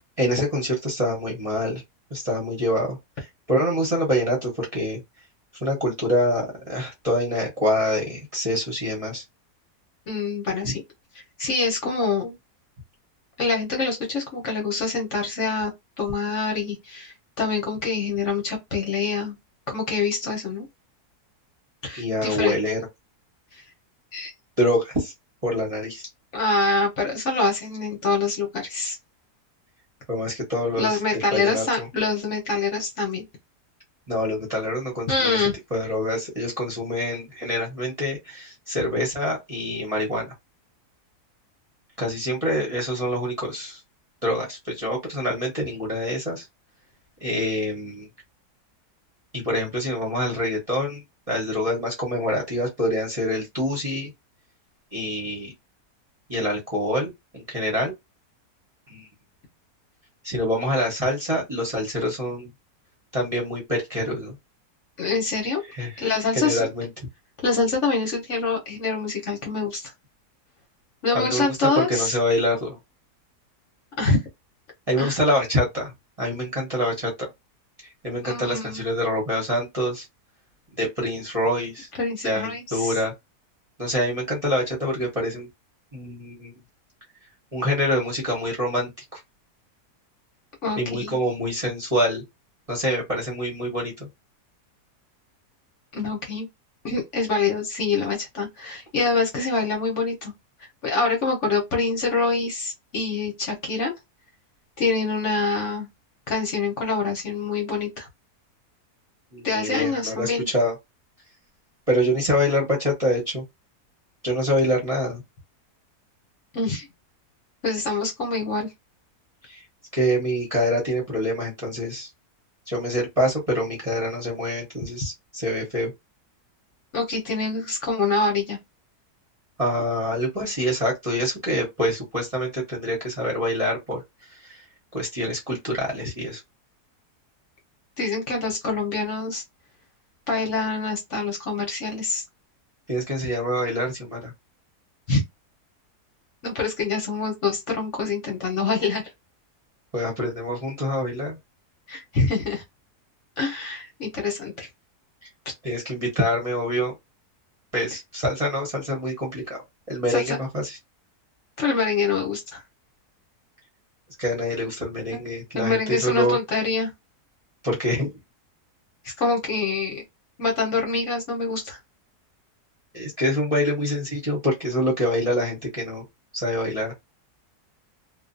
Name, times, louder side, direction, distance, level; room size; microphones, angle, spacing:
voice 1, 0.2-1.8 2.1-3.0 3.5-5.0 5.6-9.2 10.6-10.7 22.0-22.8 24.6-25.1 25.4-26.0 30.1-31.0 31.3-31.9 34.1-35.4 35.7-40.3 42.0-43.8 44.2-46.5 47.2-48.1 49.3-51.0 51.3-54.1 54.9-55.5 56.3-57.9 58.9-59.1 60.2-62.5 63.1-64.3 65.7-66.9 71.1-72.8 74.9-75.9 76.2-77.3 78.0-80.0 80.8-81.9 82.2-83.1 83.8-85.5 85.9-86.5 87.5-89.2 90.8-92.2 92.7-94.1 109.3-110.7 111.9-113.4 114.2-115.2 119.5-119.6 119.9-122.1 122.7-125.9 129.6-134.0 134.3-134.6 134.9-136.4 142.9-144.3 149.9-151.4 155.6-156.9 157.7-159.6 159.9-160.8 164.2-166.4 167.6-168.1 172.9-176.0 176.3-176.9, equal, 25° right, 0.8 m, -25 dB
voice 2, 10.1-10.8 11.4-12.4 13.4-15.7 16.0-19.3 19.7-20.7 21.8-22.6 23.5-23.6 24.1-24.3 26.3-29.0 30.8-33.2 35.1-35.5 65.0-65.6 66.0-66.7 67.4-69.9 71.0-72.2 74.0-74.2 75.0-75.2 78.2-78.8 82.0-83.0 90.6-91.2 95.9-96.5 96.8-100.3 100.6-103.9 104.8-105.9 106.3-108.1 109.4-110.5 116.5-116.9 117.6-118.7 126.9-128.6 138.0-139.4 140.3-142.2 145.1-145.2 146.4-149.0 151.9-152.6 153.4-154.7 160.1-160.4 161.6-162.6 165.1-165.2 165.5-166.9 169.0-170.0 170.4-171.8, left 4 dB, 55° left, 1.1 m, -25 dB
2.6 x 2.3 x 2.5 m
omnidirectional pair, 1.7 m